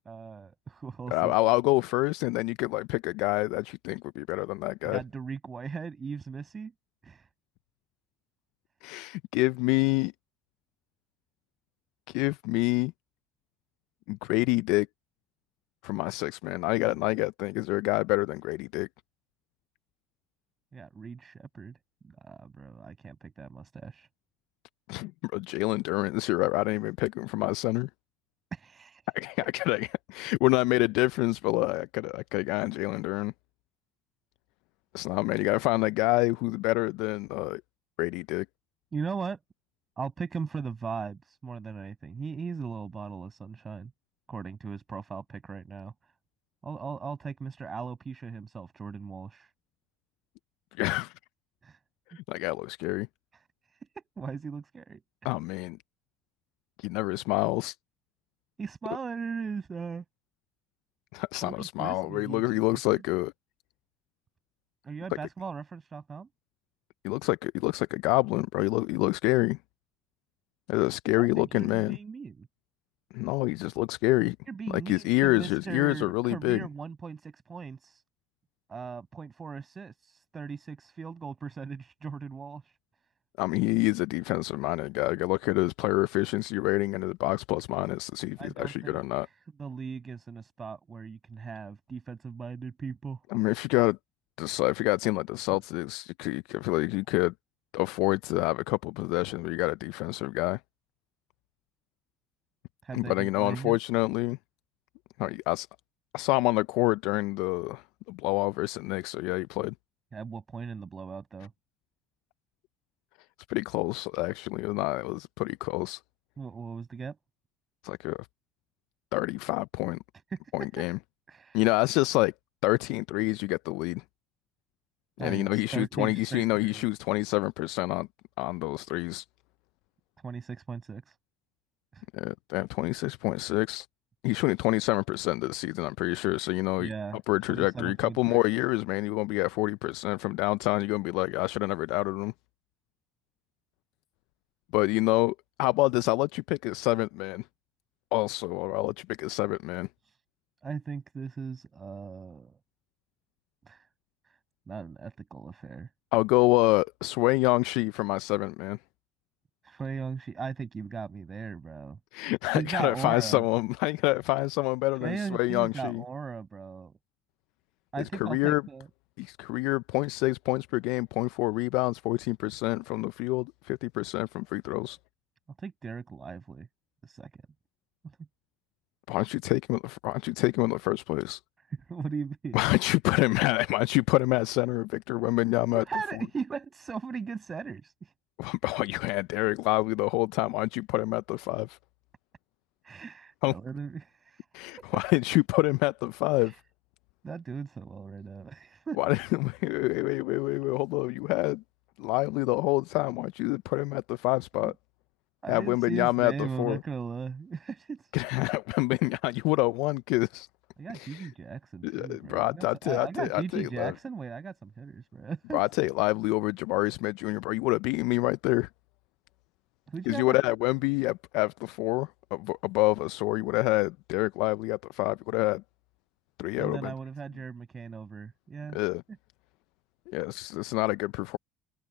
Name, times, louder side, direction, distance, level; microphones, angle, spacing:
voice 1, 0.0-1.6 4.8-6.7 7.0-7.3 20.7-21.8 22.0-24.1 28.5-29.0 38.9-39.4 40.0-43.9 44.3-45.9 46.6-49.5 51.6-51.8 53.9-55.0 58.6-60.0 61.4-63.0 64.8-66.3 71.2-72.5 74.5-78.0 78.7-82.8 88.4-89.3 89.6-93.2 102.8-103.8 110.1-111.5 116.4-117.2 120.3-120.8 121.3-121.6 125.2-126.8 130.2-131.2 131.9-132.0 136.8-137.2 137.5-138.4 150.1-150.2 150.6-152.6 153.7-153.9 154.7-155.9 159.6-162.0 162.5-163.4 165.0-167.0 167.9-168.9 175.6-176.7 177.0-177.3 178.0-178.2 181.9-182.6 185.7-188.1 192.8-194.4 194.9-195.0 196.4-196.6 197.2-199.0 204.6-204.7 205.4-208.1 210.8-215.6 219.9-220.4 226.6-228.8, right 5 dB, 25° right, 5.7 m, -38 dB
voice 2, 1.1-5.0 8.8-10.1 12.1-12.9 14.1-14.9 15.8-18.9 24.9-27.9 29.1-33.3 34.9-37.6 38.0-38.5 50.8-51.1 52.1-53.1 55.2-55.8 56.8-57.8 61.1-63.3 67.0-69.6 70.7-72.0 73.1-74.4 74.7-76.7 83.4-89.3 93.3-94.0 94.4-97.3 97.7-100.6 102.9-104.4 105.2-105.7 106.1-109.7 113.5-116.0 117.8-118.3 119.1-120.0 120.5-121.0 121.5-122.3 122.6-124.0 125.2-128.1 128.4-129.2 132.1-133.9 134.2-136.9 137.3-142.3 144.7-147.4 148.1-149.9 156.1-158.8 162.1-166.0 168.0-168.6 169.2-175.0 179.1-181.4 182.5-185.8 188.4-191.8 193.4-193.5 194.5-196.6 199.0-201.6 202.0-204.7 205.5-206.8 208.1-210.5 210.9-211.3 211.8-213.9 215.5-218.7 220.1-225.6 226.4-226.9 228.7-229.0 230.1-231.4, left 22 dB, 80° left, 0.3 m, -27 dB
cardioid pair, 115°, 0 cm